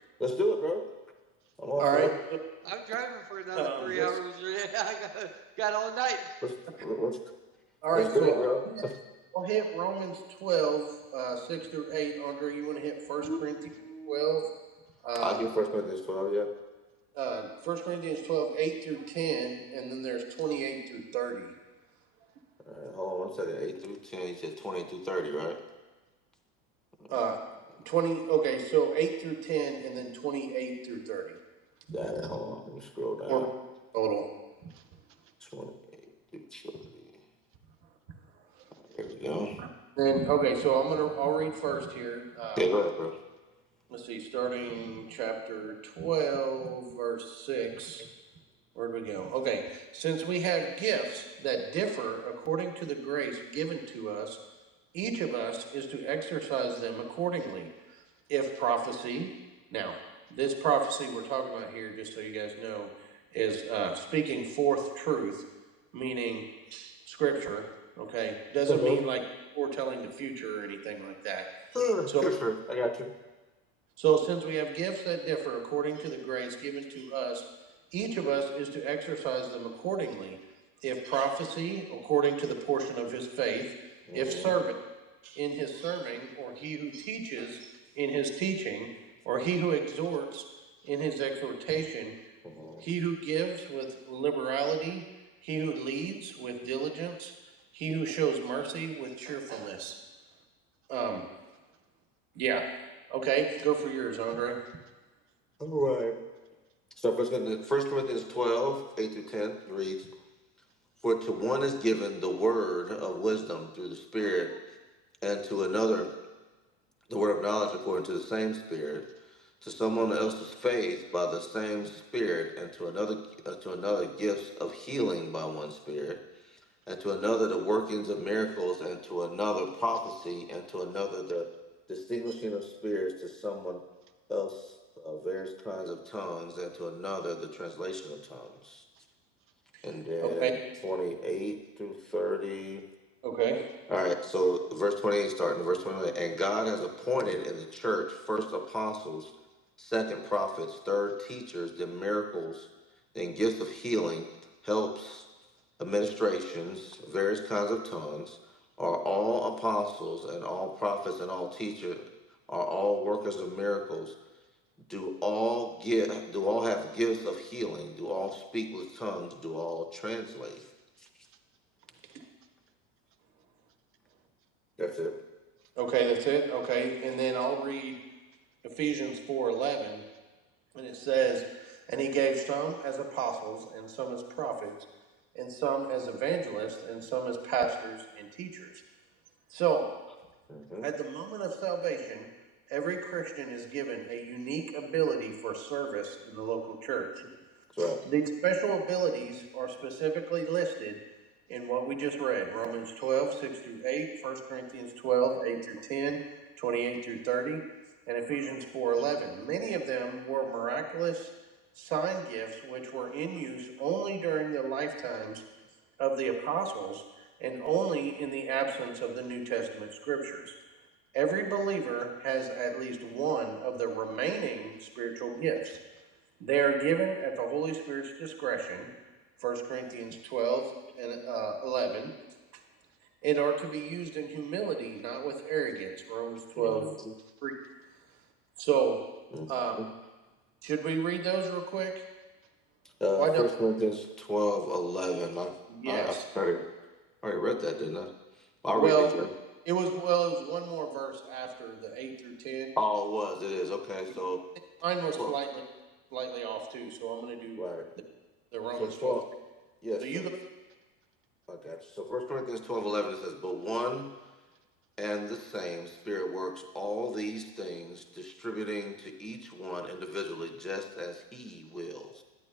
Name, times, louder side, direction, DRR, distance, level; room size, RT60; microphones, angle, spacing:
voice 1, 0.2-0.9 1.6-2.1 6.4-6.5 6.8-7.2 7.9-8.9 13.2-14.4 15.2-16.5 22.7-25.6 31.9-33.5 35.4-35.7 36.3-36.8 38.9-39.6 42.6-43.2 68.7-69.0 71.7-73.1 84.1-84.5 92.4-92.9 105.6-106.2 107.0-110.1 111.0-114.5 115.2-116.1 117.1-119.1 119.6-126.2 126.9-131.5 131.9-133.8 134.3-138.8 139.8-140.6 140.8-142.8 143.9-149.3 149.8-152.7 153.1-154.3 154.6-155.2 155.8-158.4 158.8-162.0 162.5-164.1 164.9-170.6 174.8-175.1 190.5-190.9 197.7-198.0 236.6-237.1 239.3-239.9 243.0-245.5 245.9-246.7 247.2-248.1 248.6-249.3 252.8-254.4 255.2-255.3 257.6-257.9 258.8-259.3 259.8-260.3 261.5-264.1 265.0-272.2, equal, ahead, 3 dB, 0.5 m, -32 dB
voice 2, 1.8-2.4 3.5-4.0 7.8-8.4 8.7-8.8 9.3-13.6 14.1-14.4 15.0-15.5 17.1-21.5 27.1-27.4 27.8-31.4 32.1-32.3 33.3-33.4 33.9-34.3 39.6-39.7 40.0-42.6 43.9-48.1 48.8-54.4 54.9-58.0 58.3-59.3 59.7-59.9 60.3-65.4 65.9-66.4 66.7-67.6 68.0-69.2 69.5-71.5 72.1-72.2 74.0-77.4 77.9-80.4 80.8-83.6 84.1-84.7 85.2-88.9 89.3-90.4 90.8-92.1 92.8-95.0 95.4-97.3 97.7-100.0 100.9-101.2 102.3-102.6 103.1-104.6 119.9-120.0 139.7-139.9 140.2-140.5 143.2-143.7 175.8-178.0 178.8-180.0 180.7-184.7 185.3-188.7 189.5-189.8 190.8-192.3 192.7-197.2 197.8-201.0 201.5-206.2 206.6-207.6 208.1-211.3 211.8-215.4 216.0-217.0 217.4-220.6 221.1-225.8 226.4-228.9 229.4-232.1 233.2-236.9 237.4-237.5 238.6-239.0 239.5-239.8 240.6-242.0 243.2-243.4 245.7-246.2 248.7-249.1 249.7-252.8 254.8-255.6 256.1-257.6 258.5-259.1 260.0-260.3, right 7 dB, 75° right, 3 dB, 1.1 m, -31 dB
voice 3, 2.6-6.2 34.7-34.8, right 9 dB, 45° right, 6 dB, 0.7 m, -33 dB
11.5 x 8.6 x 2.2 m, 1.2 s
supercardioid pair, 135°, 32 cm